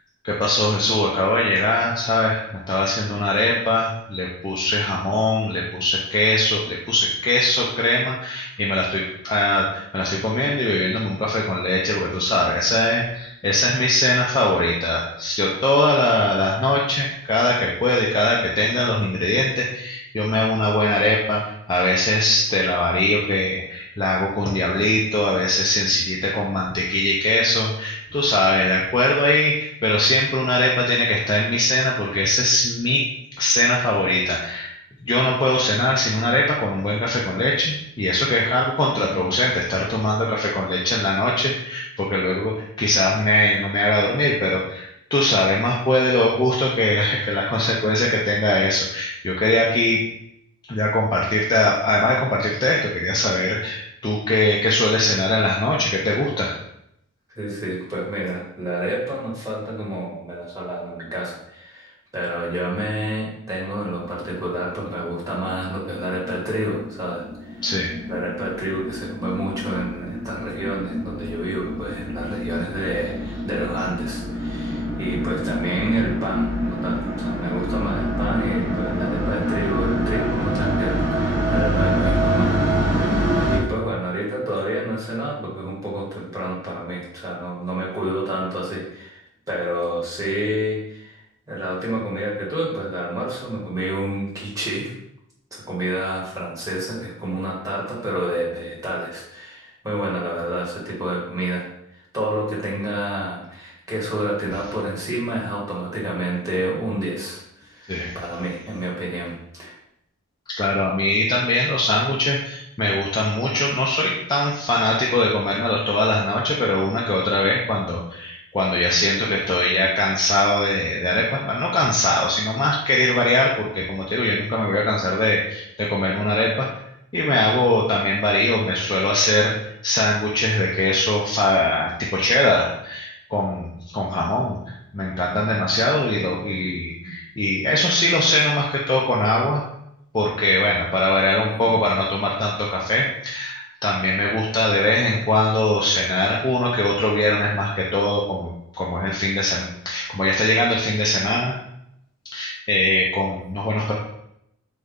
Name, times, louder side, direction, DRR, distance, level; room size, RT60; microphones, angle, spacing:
voice 1, 0.2-2.4 2.7-33.0 33.3-34.7 35.0-50.0 50.7-56.6 67.6-67.9 107.9-108.2 110.5-126.7 127.1-129.5 129.8-139.6 140.1-151.5 152.3-153.9, left 1 dB, 20° left, -3 dB, 0.3 m, -21 dB
voice 2, 38.9-39.4 49.5-49.6 57.3-67.6 68.1-91.2 91.5-94.9 95.5-109.8 137.0-137.1 141.3-141.7, right 1 dB, 15° right, -5 dB, 1.0 m, -28 dB
sound 1, 65.0-83.6, equal, 30° right, 1.3 m, -25 dB
3.6 x 2.1 x 3.6 m, 0.76 s
head